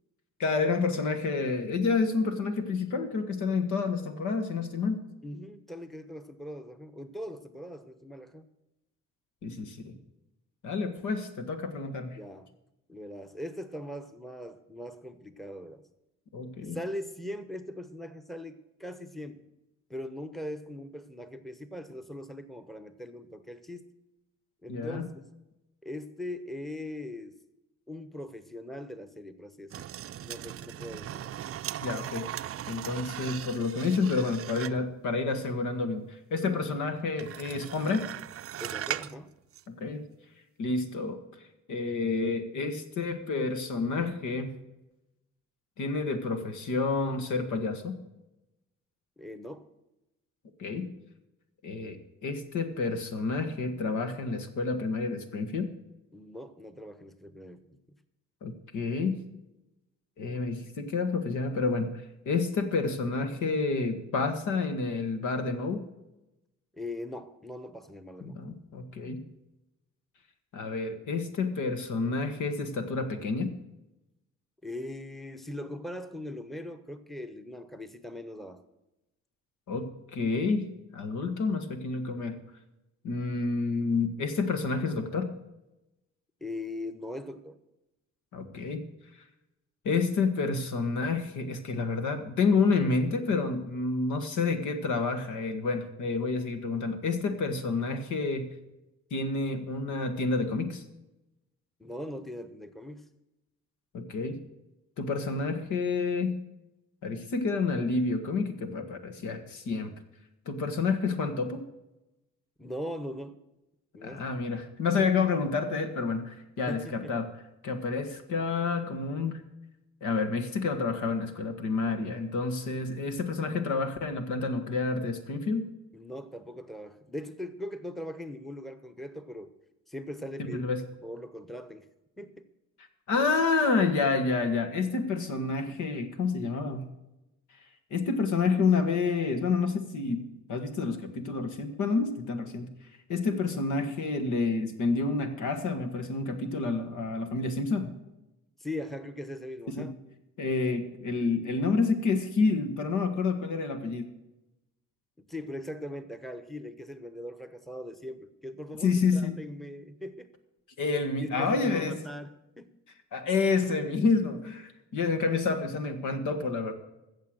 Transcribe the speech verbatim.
Claro, era un personaje, ella es un personaje principal, creo que está en todas las temporadas, si no estoy mal. Ujú, sale que en todas las temporadas, ajá. O en todas las temporadas, no estoy mal, ajá. Sí, sí, sí. Dale, pues, te toca preguntarme. Ya, verás. Este está más, más, más complicado, verás. Ok. Sale siempre, este personaje sale casi siempre, pero nunca es como un personaje principal, sino solo sale como para meterle un toque al chiste. Ya. Entonces, este es un profesional de la serie, por así decirlo. No sé cómo puedo decirlo. Ya, ok. Entonces, por lo que me dices, pero bueno, para ir, a- para ir asegurando bien. ¿Este personaje es hombre? ¿Es hombre? Ajá. Ok. Listo. Eh, este personaje tiene de profesión ser payaso. Eh, no, Ok. Eh, este personaje trabaja en la escuela primaria de Springfield. no, no trabaja en la escuela primaria. Ok. Eh, me dijiste que era profesional, pero bueno. ¿Este personaje pasa en el bar de Moe? Eh, no, no, no pasa en el Mar de Mo. No, ok. A ver, ¿este personaje es de estatura pequeña? Eh, si lo comparas con el Homero, creo que el- una cabecita menos abajo. Ok. Adulto más pequeño que Homero. Mm, ¿este personaje es doctor? Eh, no es doctor. Ok. Este personaje, es que la verdad, tengo uno en mente, pero no sé de qué trabaja él. Bueno, eh, voy a seguir preguntando. ¿Este personaje tiene una tienda de cómics? No, no tiene de cómics. Ok. Tu personaje, ah, dijiste que era un alivio cómico que aparecía siempre. ¿Tu personaje es Juan Topo? No, no, no. No es. Ah, mira, no sabía cómo preguntarte a él, pero bueno, ya descartado. Que aparezca como un... A ver, me dijiste que no trabajaba en la escuela primaria, entonces, ¿este personaje trabaja en la planta nuclear de Springfield? No, tampoco trabaja. De hecho, te- creo que no trabaja en ningún lugar concreto, pero siempre sale Siempre lo pidiendo que ves. por favor lo contraten. Ah, ya, ya, ya. Este personaje, ¿cómo se llamaba? Este personaje una vez, bueno, no sé si has visto de los capítulos recientes, bueno, no estoy tan reciente. Este personaje les vendió una casa, me parece en un capítulo a la, a la familia Simpson. Sí, ajá, creo que es ese mismo, Sí, ajá. sí. Eh, el, el nombre sé que es Hill, pero no me acuerdo cuál era el apellido. Sí, pero exactamente, ajá, el Gil, el que es el vendedor fracasado de siempre. Que es, por Sí, favor, sí, sí. contrátenme. El, mi- ah, Después me van a oye, es, matar. ah, ese mismo. Yo en cambio estaba pensando en Juan Topo, la verdad.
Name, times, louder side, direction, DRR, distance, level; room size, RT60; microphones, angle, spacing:
voice 1, 0.4-5.0 9.4-9.9 10.6-12.2 16.3-16.8 24.7-25.1 31.8-32.3 32.7-38.1 39.7-40.0 40.6-41.2 41.7-44.5 45.8-48.0 50.6-50.9 51.6-52.0 52.2-55.7 58.4-59.2 60.2-65.8 68.2-69.2 70.5-73.5 79.7-79.8 80.1-80.7 80.9-82.4 83.0-85.3 88.3-88.8 89.8-98.5 99.1-100.8 103.9-104.4 105.0-106.4 107.0-109.9 110.4-111.6 114.0-117.3 117.6-119.4 120.0-125.7 130.4-130.8 133.1-136.8 137.9-142.7 143.1-147.9 149.7-149.9 150.4-154.1 158.8-159.4 160.8-162.0 163.1-166.7, left 4 dB, 80° left, 8 dB, 1.7 m, -29 dB
voice 2, 5.2-8.5 12.2-12.5 12.9-15.8 16.6-19.5 19.9-23.9 24.6-25.2 25.8-27.4 27.9-29.9 30.2-31.3 38.6-39.3 49.2-49.7 56.1-58.0 66.7-68.4 74.6-78.6 86.4-87.6 101.8-103.1 112.6-113.4 113.9-114.2 116.7-117.2 125.9-129.5 129.9-130.7 131.0-131.9 132.2-132.5 148.6-149.9 155.2-160.3 161.2-162.7, left 1 dB, ahead, 10 dB, 1.0 m, -40 dB
sound 1, 29.7-34.9 37.2-39.2 39.5-39.6, right 11 dB, 50° right, 0.5 m, -38 dB
15.0 x 6.9 x 6.4 m, 0.95 s
cardioid pair, 90°, 30 cm